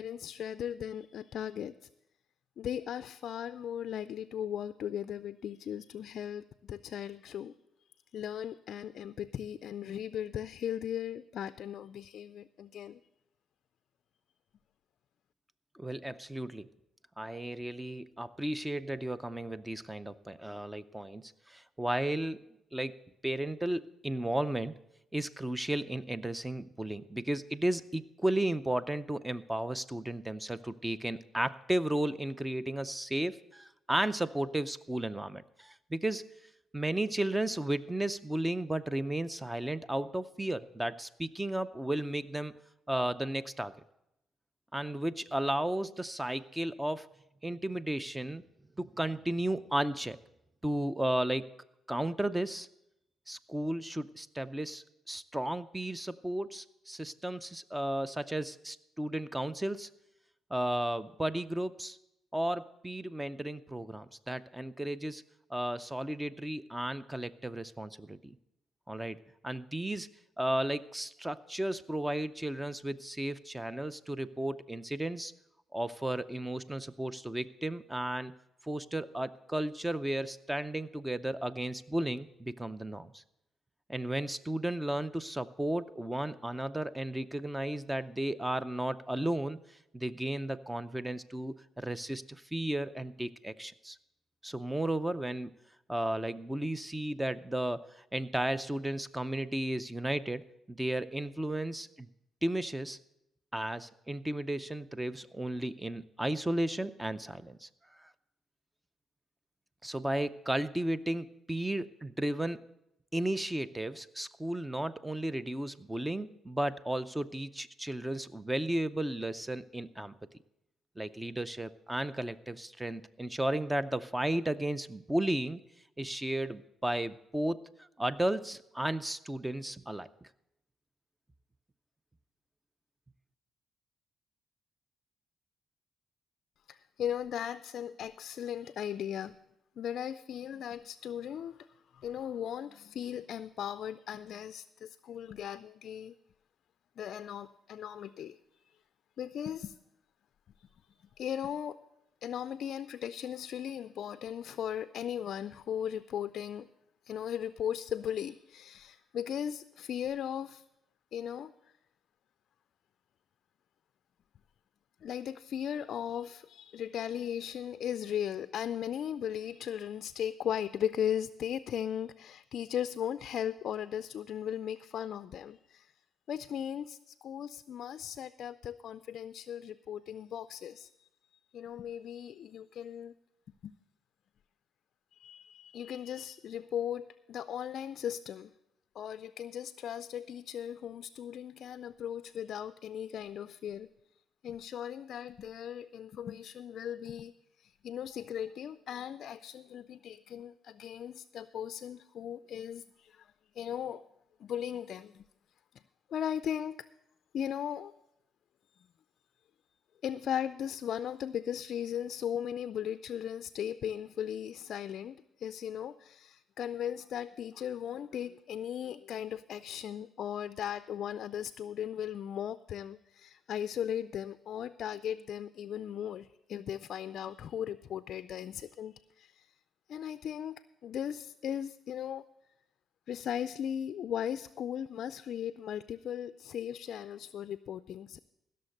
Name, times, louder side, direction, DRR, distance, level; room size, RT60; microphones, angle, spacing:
voice 1, 0.0-1.7 2.6-7.5 8.1-13.0 136.7-139.3 139.8-141.7 141.9-146.1 147.0-148.4 148.7-148.8 149.2-149.8 150.5-151.8 152.2-156.7 157.1-160.6 161.1-161.5 165.0-175.9 176.3-181.1 181.5-183.1 183.6-183.7 185.2-188.5 189.0-193.9 194.4-197.3 197.6-203.3 203.6-204.0 204.4-205.3 206.1-206.9 207.3-207.9 210.0-229.5 229.9-232.2 233.1-238.2, left 9 dB, 65° left, 12 dB, 0.3 m, -37 dB
voice 2, 15.7-16.7 17.2-22.4 22.7-22.9 23.2-24.8 25.1-36.3 36.7-42.5 42.9-43.7 44.7-47.1 47.4-48.4 48.8-50.2 50.6-51.4 51.9-52.7 53.3-59.9 60.5-62.0 62.3-65.2 65.5-68.4 68.9-69.2 69.4-70.1 70.4-75.3 75.7-78.3 78.6-83.2 83.9-89.6 89.9-94.0 94.4-95.5 95.9-102.1 102.4-103.0 103.5-107.7 108.0-108.1 109.8-112.6 113.1-120.3 121.0-125.6 126.0-130.3, right 1 dB, 10° right, 14 dB, 0.5 m, -34 dB
15.5 x 6.5 x 6.6 m, 0.85 s
cardioid pair, 90°, 0 cm